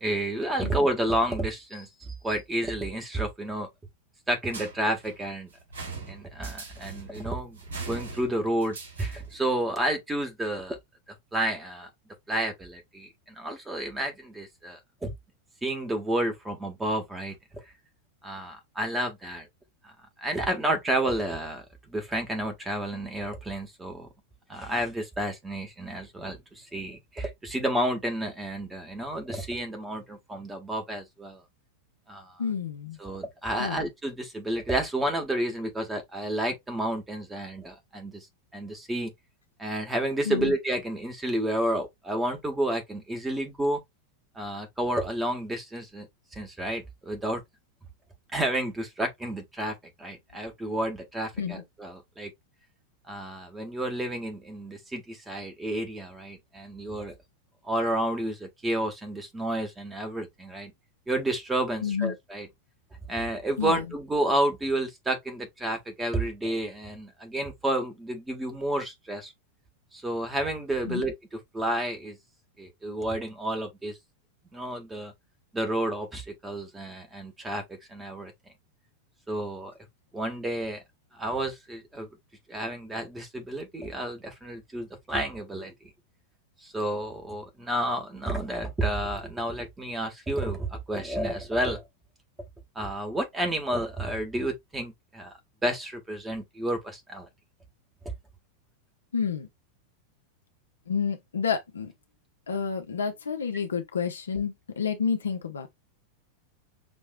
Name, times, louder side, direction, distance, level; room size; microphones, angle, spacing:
voice 1, 0.0-3.7 4.3-5.5 6.1-7.6 7.9-10.8 11.3-11.9 12.3-15.1 15.6-17.4 18.2-19.5 19.8-19.9 20.2-24.1 24.5-31.4 32.1-32.4 33.0-38.3 38.5-39.1 39.6-43.8 44.4-46.1 46.4-47.4 48.3-52.3 53.1-57.1 57.6-60.7 61.1-62.5 63.1-69.3 69.9-71.1 71.5-72.2 72.6-74.0 74.5-75.1 75.5-78.3 79.3-79.7 80.1-80.8 81.2-82.1 82.5-85.7 86.6-91.8 92.8-95.3 95.6-97.3, right 1 dB, 10° right, 1.8 m, -30 dB
sound 1, 4.5-9.5, right 4 dB, 65° right, 3.1 m, -41 dB
voice 2, 32.4-33.0 33.6-33.9 40.2-40.6 51.4-51.6 61.8-62.1 63.6-63.8 70.8-71.0 99.1-99.5 100.9-101.9 102.5-105.7, left 6 dB, 70° left, 1.0 m, -29 dB
6.1 x 3.2 x 2.4 m
figure-of-eight pair, 90°, 0 cm